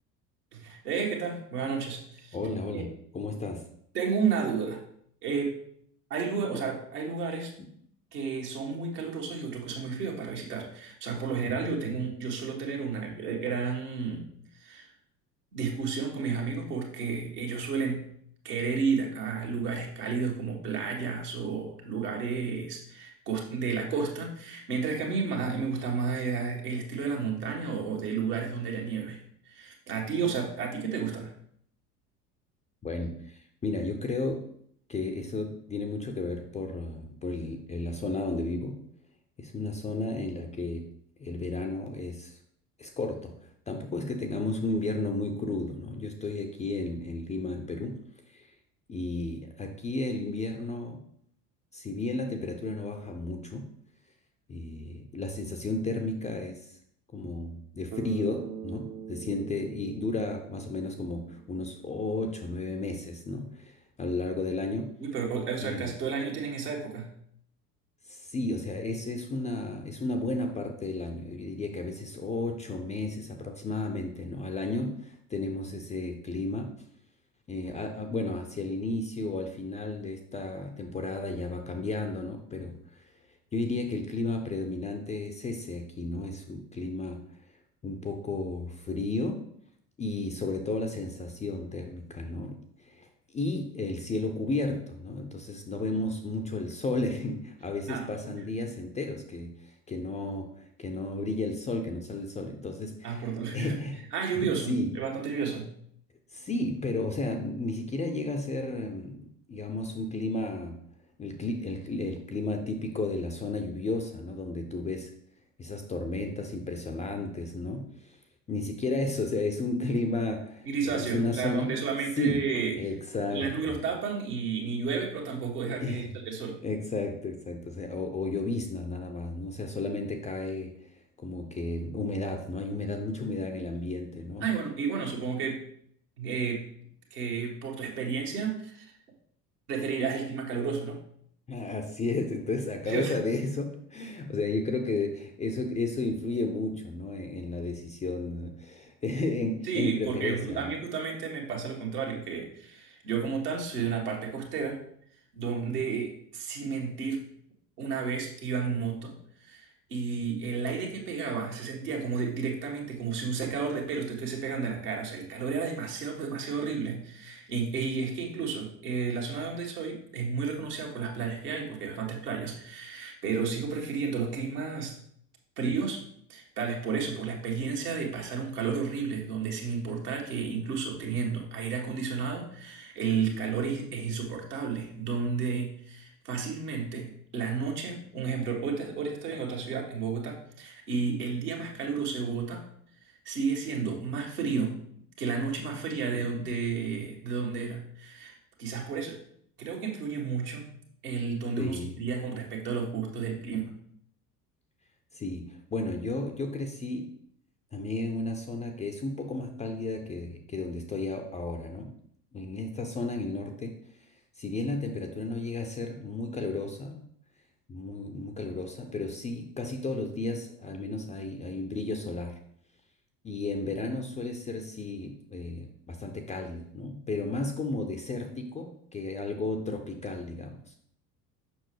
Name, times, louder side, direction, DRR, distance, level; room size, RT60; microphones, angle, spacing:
voice 1, 0.5-2.4 2.7-2.8 3.9-4.8 5.2-5.5 6.1-7.5 8.1-14.2 14.6-14.9 15.5-18.0 18.4-31.3 65.0-67.1 97.9-98.3 103.0-103.8 104.1-105.7 120.6-122.7 123.3-126.6 134.4-135.6 136.2-136.6 137.1-138.9 139.7-141.0 142.8-143.2 149.6-154.8 155.3-157.2 157.8-174.9 175.6-176.0 176.3-192.6 193.2-194.8 195.2-199.2 199.6-200.7 201.0-203.7, right 5 dB, 70° right, 0 dB, 1.6 m, -32 dB
voice 2, 2.3-2.9 3.1-3.6 32.8-34.5 34.9-38.8 39.4-40.9 41.2-42.4 42.8-43.3 43.7-48.0 48.3-48.5 48.9-51.0 51.7-53.7 54.5-56.8 57.1-64.9 65.6-65.9 68.0-76.7 77.5-83.1 83.5-87.2 87.8-89.4 90.0-103.3 103.5-104.0 104.4-104.9 106.3-110.8 111.2-115.1 115.6-118.2 118.5-121.8 122.2-122.5 122.8-123.8 125.7-126.1 126.6-134.5 141.5-150.8 201.6-202.0 205.1-207.1 207.7-211.9 212.3-214.1 214.4-217.0 217.7-222.4 223.2-230.8, left 2 dB, 15° left, 5 dB, 0.5 m, -33 dB
Bass guitar, 57.9-61.9, right 8 dB, 45° right, 0.9 m, -43 dB
6.9 x 5.7 x 3.2 m, 0.66 s
figure-of-eight pair, 70°, 49 cm